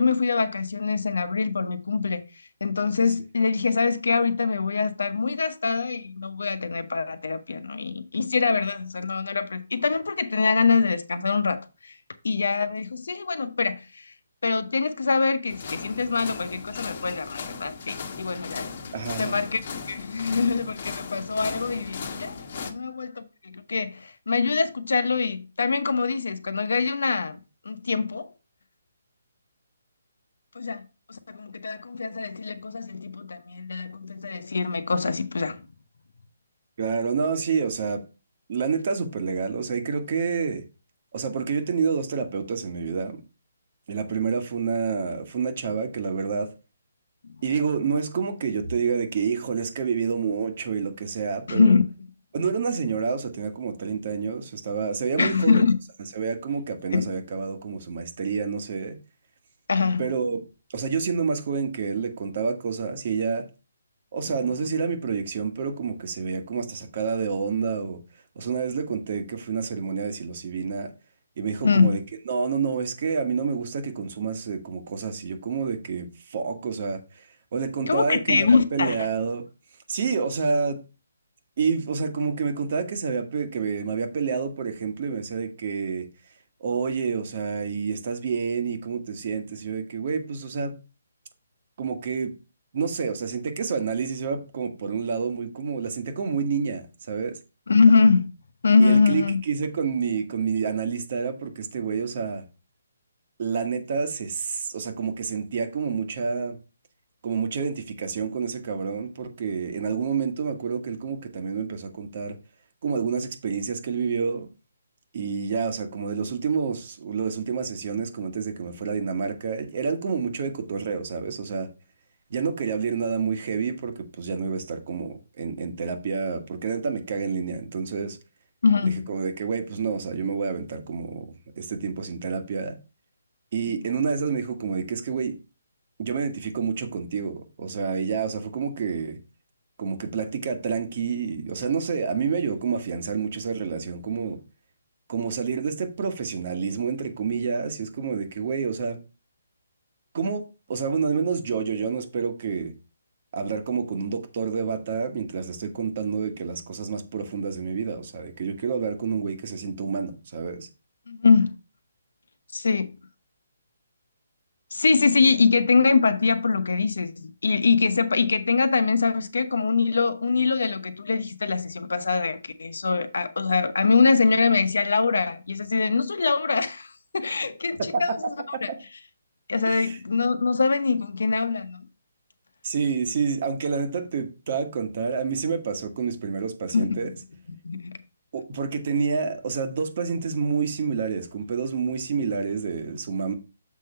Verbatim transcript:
me fui de vacaciones en abril por mi cumple. Entonces le dije, ¿sabes qué? Ahorita me voy a estar muy gastada y no voy a tener para la terapia, ¿no? Y, y sí era verdad, o sea, no, no era... pre- Y también porque tenía ganas de descansar un rato. Y ya me dijo, sí, bueno, espera, pero tienes que saber que si te sientes mal o cualquier cosa me puedes llamar, ¿verdad? Sí. Y bueno, ya, te Ajá. marqué porque, porque me pasó algo y ya, no he vuelto porque creo que me ayuda a escucharlo y también como dices, cuando ya hay una, un tiempo pues ya, o sea, como que te da confianza decirle cosas, el tipo también le da confianza decirme cosas y pues ya. Claro, no, sí, o sea, la neta súper legal, o sea, y creo que, o sea, porque yo he tenido dos terapeutas en mi vida, y la primera fue una, fue una chava que la verdad, y digo, no es como que yo te diga de que, híjole, es que ha vivido mucho y lo que sea, pero, bueno, era una señora, o sea, tenía como treinta años, estaba, se veía muy joven, o sea, se veía como que apenas había acabado como su maestría, no sé, Ajá. pero, o sea, yo siendo más joven que él, le contaba cosas y ella, o sea, no sé si era mi proyección, pero como que se veía como hasta sacada de onda o, o sea, una vez le conté que fue una ceremonia de psilocibina y me dijo como de Mm. que, no, no, no, es que a mí no me gusta que consumas eh, como cosas y yo como de que, fuck, o sea, o le ¿Cómo contaba que de que me te había gusta? peleado. Sí, o sea, y, o sea, como que me contaba que se había, pe- que me, me había peleado, por ejemplo, y me decía de que, oye, o sea, y estás bien, y cómo te sientes, y yo de que, güey, pues, o sea, como que, no sé, o sea, sentía que su análisis iba como por un lado muy como, la sentía como muy niña, ¿sabes? Ujú, Y ujú, el clic que ujú. hice con mi, con mi analista era porque este güey, o sea, la neta, se, s- o sea, como que sentía como mucha, como mucha identificación con ese cabrón, porque en algún momento me acuerdo que él como que también me empezó a contar como algunas experiencias que él vivió, y ya, o sea, como de los últimos, de las últimas sesiones, como antes de que me fuera a Dinamarca, eran como mucho de cotorreo, ¿sabes? O sea, ya no quería abrir nada muy heavy porque pues ya no iba a estar como en, en terapia, porque la neta me caga en línea, entonces le dije Ujú. como de que, güey, pues no, o sea, yo me voy a aventar como este tiempo sin terapia. Y en una de esas me dijo como de que es que, güey, yo me identifico mucho contigo. O sea, y ya, o sea, fue como que, como que plática tranqui. O sea, no sé, a mí me ayudó como a afianzar mucho esa relación, como, como salir de este profesionalismo, entre comillas, y es como de que, güey, o sea, ¿cómo? O sea, bueno, al menos yo, yo, yo no espero que hablar como con un doctor de bata mientras le estoy contando de que las cosas más profundas de mi vida, o sea, de que yo quiero hablar con un güey que se sienta humano, ¿sabes? Ujú. Sí. Sí, sí, sí, y que tenga empatía por lo que dices y, y que sepa y que tenga también, ¿sabes qué? Como un hilo, un hilo de lo que tú le dijiste la sesión pasada, de que eso, a- o sea, a mí una señora me decía Laura y es así de, no soy Laura, ¿qué chingados es Laura? O sea, de- no, no saben ni con quién hablan, ¿no? Sí, sí, aunque la neta te, te voy a contar, a mí sí me pasó con mis primeros pacientes, o- porque tenía, o sea, dos pacientes muy similares, con pedos muy similares de su mam.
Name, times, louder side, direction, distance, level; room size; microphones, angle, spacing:
voice 1, 0.0-2.2 2.6-11.9 12.2-14.1 14.4-19.6 19.9-27.4 27.6-28.3 30.5-30.8 31.1-35.6 47.2-47.3 51.5-51.8 55.2-55.8 56.9-57.1 59.7-60.0 71.6-72.0 77.9-79.1 97.7-98.3 98.6-99.4 128.6-129.1 133.6-133.8 161.1-161.5 162.5-162.9 164.7-178.3 178.6-178.7 179.5-181.8 186.7-187.1 187.5-188.0, left 4 dB, 75° left, 0.9 m, -23 dB
sound 1, 15.5-22.7, left 5 dB, 50° left, 1.1 m, -37 dB
voice 2, 18.9-19.4 36.8-38.0 38.5-40.6 41.1-43.2 43.9-46.5 47.4-51.8 52.3-55.6 56.1-59.0 60.0-60.4 60.7-63.5 64.1-68.0 68.3-70.9 71.4-72.0 72.3-77.2 77.5-79.4 79.9-80.8 81.6-86.0 86.6-90.7 91.8-92.3 92.7-97.4 98.8-102.4 103.4-106.6 107.2-112.4 112.8-114.5 115.1-121.7 122.3-128.2 129.1-132.8 133.5-135.4 136.0-139.2 139.8-144.4 145.1-149.0 150.1-152.7 153.3-160.7 179.6-180.0 182.6-187.1 188.3-193.3, right 5 dB, 50° right, 1.4 m, -28 dB
7.2 x 3.8 x 5.5 m
hypercardioid pair, 150°, 0 cm